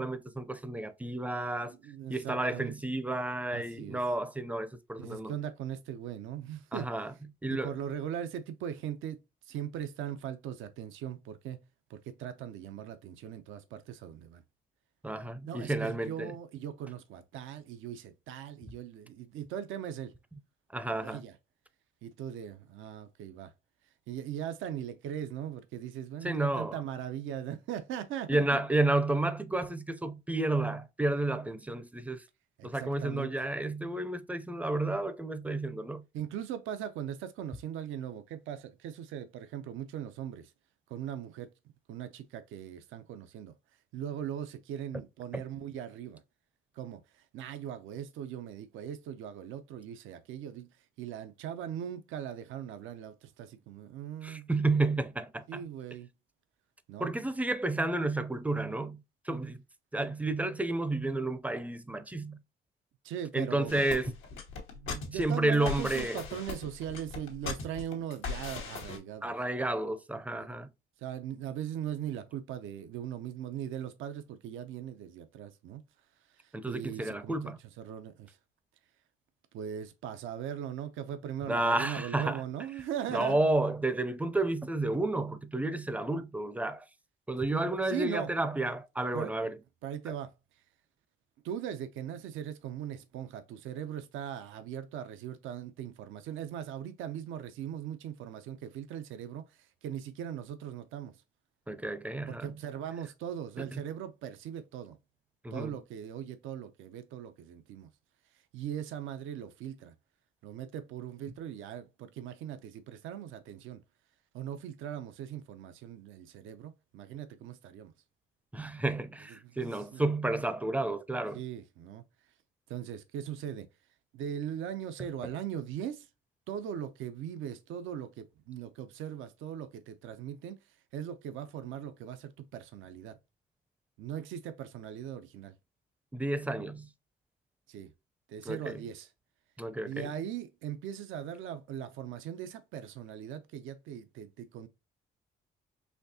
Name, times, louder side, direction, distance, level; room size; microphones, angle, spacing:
voice 1, 0.0-1.7 2.1-5.3 6.7-7.1 7.4-7.7 15.0-16.3 20.7-21.2 26.2-26.8 28.3-32.2 32.6-36.0 45.3-45.4 54.2-55.6 57.0-59.6 59.9-62.4 63.3-64.1 65.1-66.2 69.2-70.7 76.5-77.6 81.4-82.4 83.1-86.9 87.3-89.6 101.7-102.5 103.6-103.8 105.4-105.8 118.5-121.4 136.1-136.9 138.5-138.8 139.6-140.2, right 2 dB, 5° right, 0.4 m, -31 dB
voice 2, 1.6-2.7 3.5-4.0 5.0-6.9 7.5-9.2 9.5-11.6 11.9-14.4 15.5-20.1 20.9-21.3 22.0-23.5 24.1-28.6 32.6-33.3 36.1-40.5 40.9-41.5 41.9-43.5 43.9-46.2 46.7-50.7 51.0-54.5 55.5-56.1 56.9-57.1 63.0-63.8 64.7-69.3 70.4-70.5 71.0-75.8 76.4-78.4 79.5-83.4 87.5-88.3 89.1-89.3 89.8-90.3 91.4-101.1 102.3-105.0 105.5-107.9 108.5-109.9 110.4-113.8 114.3-117.9 119.4-120.0 121.3-122.0 122.7-123.7 124.1-126.1 126.5-130.6 130.9-133.2 134.0-135.5 137.7-137.9 138.3-139.1 139.8-144.7, right 10 dB, 85° right, 0.5 m, -40 dB
sound 1, 63.7-69.0, left 5 dB, 90° left, 1.0 m, -39 dB
4.2 x 2.7 x 2.7 m
cardioid pair, 90°, 20 cm